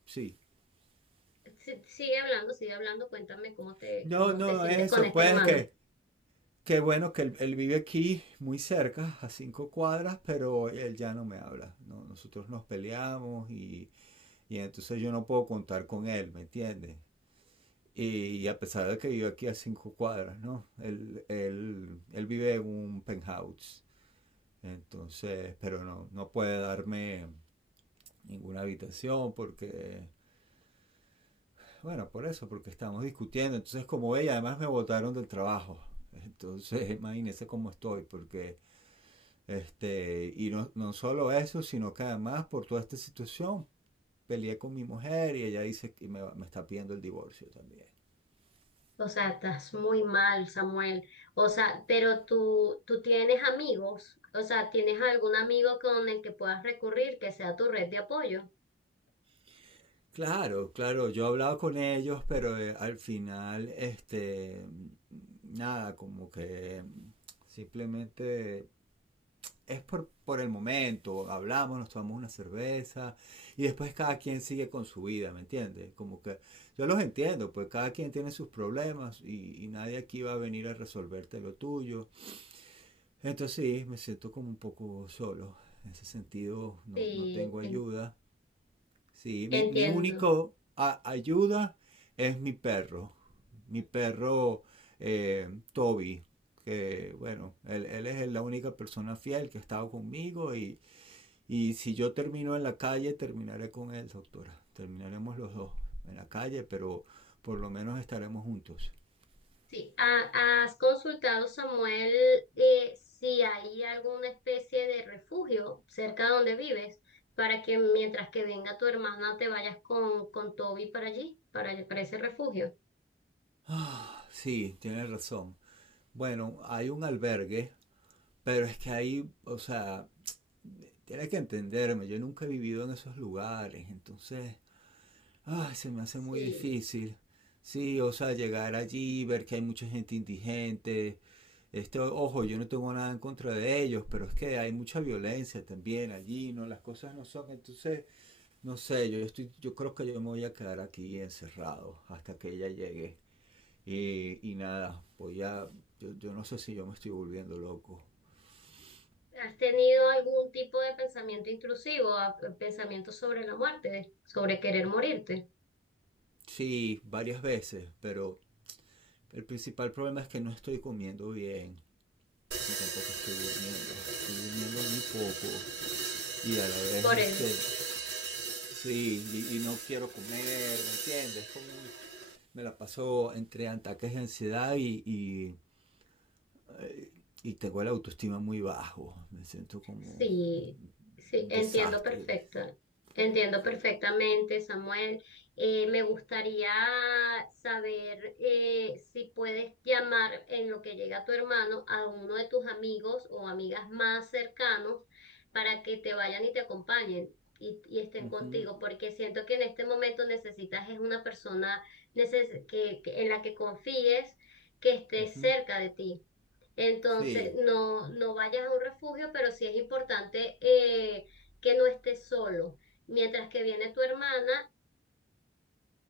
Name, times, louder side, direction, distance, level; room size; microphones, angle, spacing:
voice 1, 1.5-5.6 49.0-58.5 87.0-87.8 89.5-90.2 109.7-113.0 113.2-116.9 117.4-122.7 136.3-136.7 159.3-164.1 164.3-165.5 177.0-177.4 190.2-190.7 191.3-192.7 193.1-207.3 207.6-214.3 214.8-216.2 216.8-221.2 221.6-222.7 223.1-224.7, left 3 dB, 70° left, 0.8 m, -30 dB
voice 2, 3.8-5.6 6.7-17.0 18.0-23.8 24.6-27.4 28.2-30.1 31.6-35.9 36.1-38.5 38.9-43.6 44.3-47.8 59.5-59.8 60.1-67.1 67.5-68.7 69.7-82.9 83.2-88.1 89.2-90.5 90.8-93.1 93.7-96.2 96.7-105.8 106.0-108.9 123.7-125.9 126.1-127.7 128.5-130.3 130.6-134.6 134.8-135.0 135.5-137.1 137.6-153.1 153.9-158.0 158.4-159.0 166.5-168.3 168.7-168.8 169.3-171.8 172.7-177.6 178.8-181.9 182.3-185.6 186.7-187.1 187.4-190.2 191.4-192.3 193.7-193.8 208.2-208.7 215.4-215.5 217.2-217.5, right 2 dB, 30° right, 0.5 m, -35 dB
sound 1, 172.5-182.4, right 5 dB, 80° right, 1.0 m, -37 dB
3.0 x 2.2 x 2.7 m
head